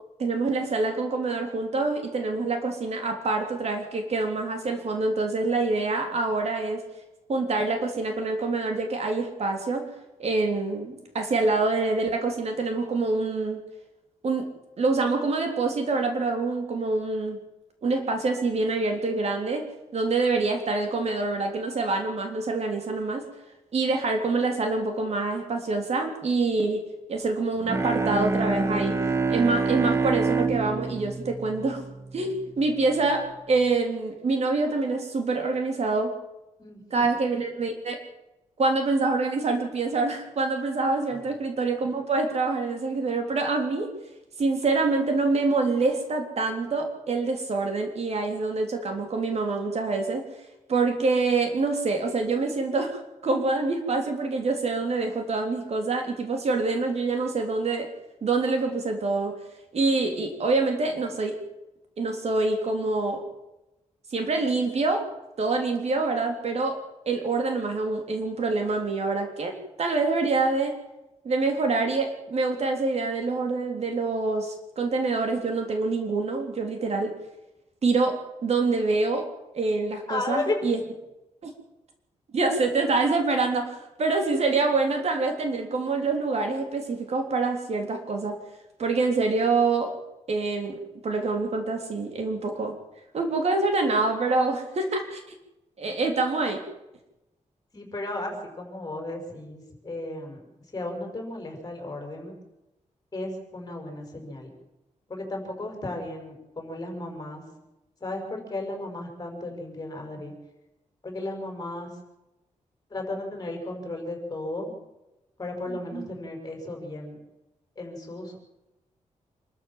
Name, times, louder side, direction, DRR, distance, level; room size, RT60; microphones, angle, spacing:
voice 1, 0.2-6.8 7.3-9.9 10.2-13.6 14.2-14.5 14.8-17.4 17.8-19.7 19.9-23.2 23.7-26.8 27.1-29.0 29.3-31.8 32.1-36.1 36.9-38.0 38.6-43.9 44.4-50.2 50.7-57.9 58.2-59.3 59.7-61.4 62.0-63.2 64.1-65.0 65.4-66.8 67.1-70.8 71.2-77.1 77.8-79.3 79.5-80.8 81.4-81.5 82.3-88.4 88.8-89.9 90.3-92.8 93.1-95.4 95.8-96.6 115.7-116.1, right 3 dB, 55° right, 4 dB, 3.5 m, -26 dB
Bowed string instrument, 27.6-32.5, right 4 dB, 20° right, 1.0 m, -27 dB
voice 2, 36.6-37.0 41.1-41.3 80.1-80.6 97.7-100.4 100.7-102.4 103.1-104.5 105.1-107.4 108.0-110.3 111.0-111.9 112.9-114.7 115.4-117.2 117.8-118.4, left 2 dB, 30° left, 2 dB, 6.2 m, -34 dB
26.5 x 13.5 x 7.4 m, 0.95 s
wide cardioid pair, 135°, 13 cm